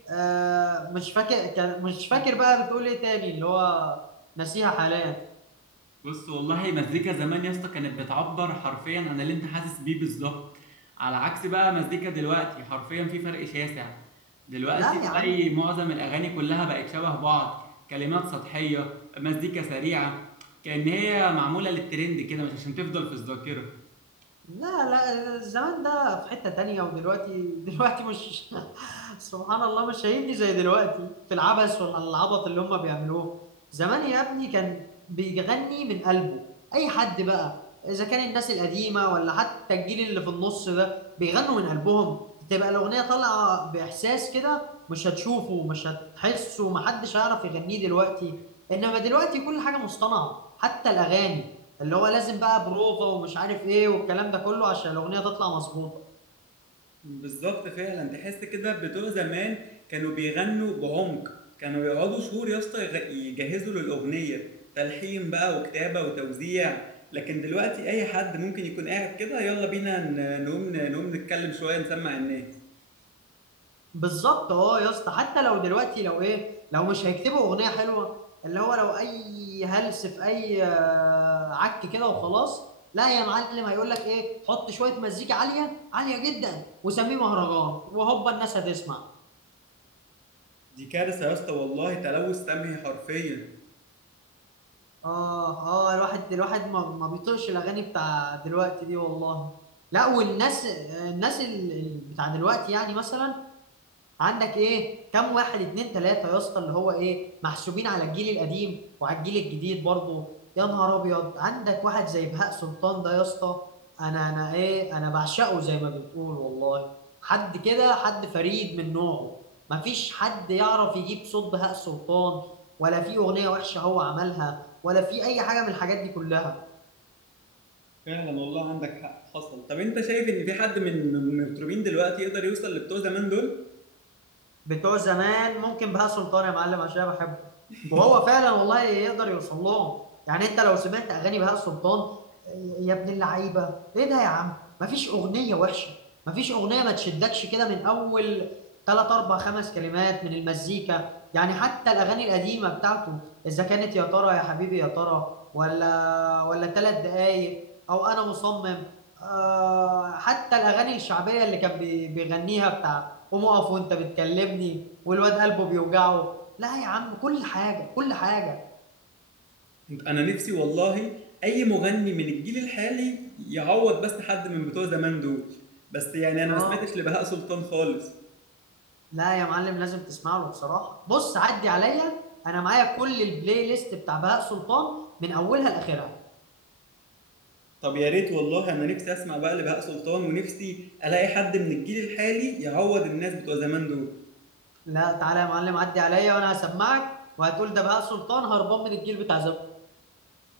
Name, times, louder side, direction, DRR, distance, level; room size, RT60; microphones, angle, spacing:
voice 1, 0.1-4.0 4.4-5.2 14.8-15.4 24.5-33.3 33.7-34.8 35.1-36.4 36.7-37.5 37.8-40.9 41.2-42.2 42.5-44.6 44.9-48.4 48.7-50.3 50.6-51.5 51.8-55.9 73.9-76.4 76.7-78.1 78.4-82.6 82.9-89.0 95.0-99.5 99.9-103.3 104.2-104.9 105.1-108.7 109.0-110.2 110.6-113.6 114.0-116.9 117.2-119.3 119.7-122.4 122.8-124.6 124.8-126.5 134.7-137.4 137.9-139.9 140.3-142.0 142.4-144.5 144.8-145.9 146.3-148.5 148.9-151.0 151.3-155.3 155.5-157.5 157.9-158.8 159.2-163.0 163.3-164.8 165.1-166.3 166.6-168.6 176.5-176.8 179.1-182.2 182.4-184.9 185.2-186.1 194.9-197.0 197.4-199.5, right 4 dB, 85° right, 9 dB, 0.8 m, -25 dB
voice 2, 6.0-10.4 11.0-13.9 14.5-17.5 17.9-20.2 20.6-23.7 57.0-59.6 59.9-61.2 61.6-64.4 64.8-66.8 67.1-72.5 90.7-93.4 110.6-110.7 128.1-133.6 137.7-138.0 169.9-175.5 175.9-178.0 187.8-194.1, right 2 dB, 35° right, 6 dB, 1.0 m, -28 dB
9.7 x 8.1 x 3.7 m, 0.82 s
head